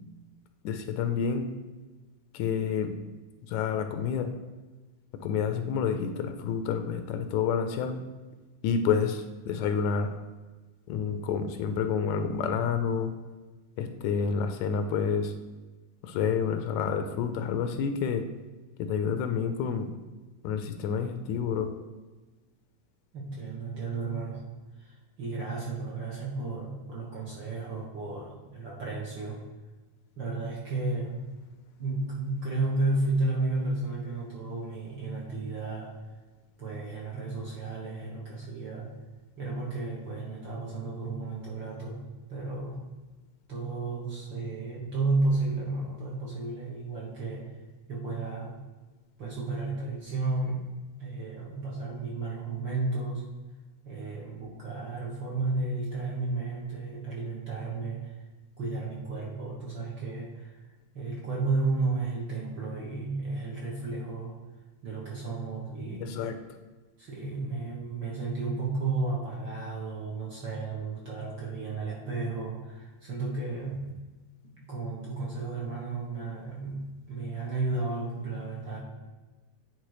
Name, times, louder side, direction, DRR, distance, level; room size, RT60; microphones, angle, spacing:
voice 1, 0.7-1.5 2.3-2.9 3.5-4.3 5.2-8.0 8.6-10.1 10.9-13.1 13.8-15.3 16.0-18.3 18.8-19.9 20.4-21.7 65.9-66.3, left 6 dB, 80° left, 7 dB, 1.9 m, -29 dB
voice 2, 23.1-24.4 24.8-29.4 30.2-31.3 31.8-35.9 36.6-38.9 39.4-42.0 42.3-42.8 43.5-47.5 47.9-48.6 49.2-50.6 51.0-53.3 53.8-58.1 58.6-60.6 60.9-64.4 64.8-66.2 67.0-73.9 74.4-78.8, right 3 dB, 50° right, -4 dB, 1.5 m, -33 dB
9.2 x 3.6 x 4.9 m, 1.2 s
omnidirectional pair, 3.5 m